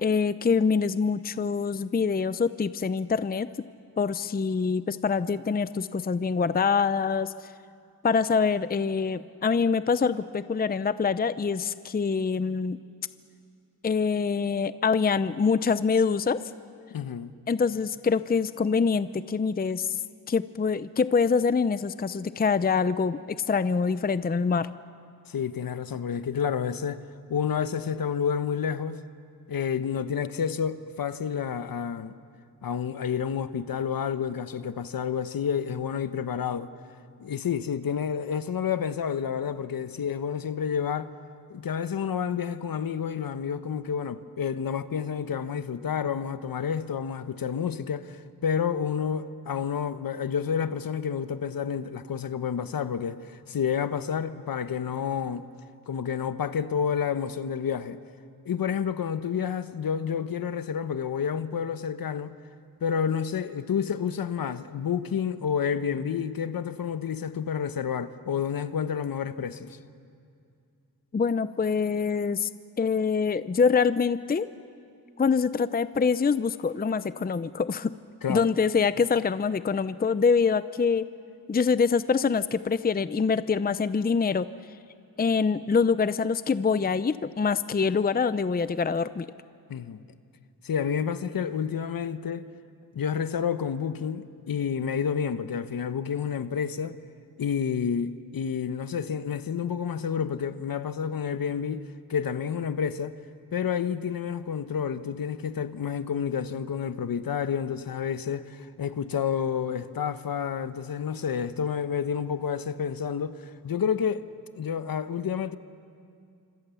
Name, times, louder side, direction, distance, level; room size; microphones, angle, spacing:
voice 1, 0.0-3.5 4.0-7.5 8.0-12.8 13.8-16.4 17.5-20.0 20.3-24.7 71.1-72.5 72.8-74.5 75.2-77.9 78.3-81.1 81.5-84.5 85.2-89.3, left 5 dB, 25° left, 0.6 m, -25 dB
voice 2, 16.9-17.3 25.3-27.0 27.3-29.0 29.5-32.2 32.6-36.7 37.2-41.1 41.5-55.5 55.9-58.0 58.4-62.4 62.8-69.8 78.2-78.5 89.7-90.0 90.6-92.5 92.9-97.0 97.4-103.1 103.5-114.2 114.6-115.6, left 7 dB, 60° left, 1.1 m, -29 dB
26.0 x 26.0 x 7.1 m
cardioid pair, 70°, 38 cm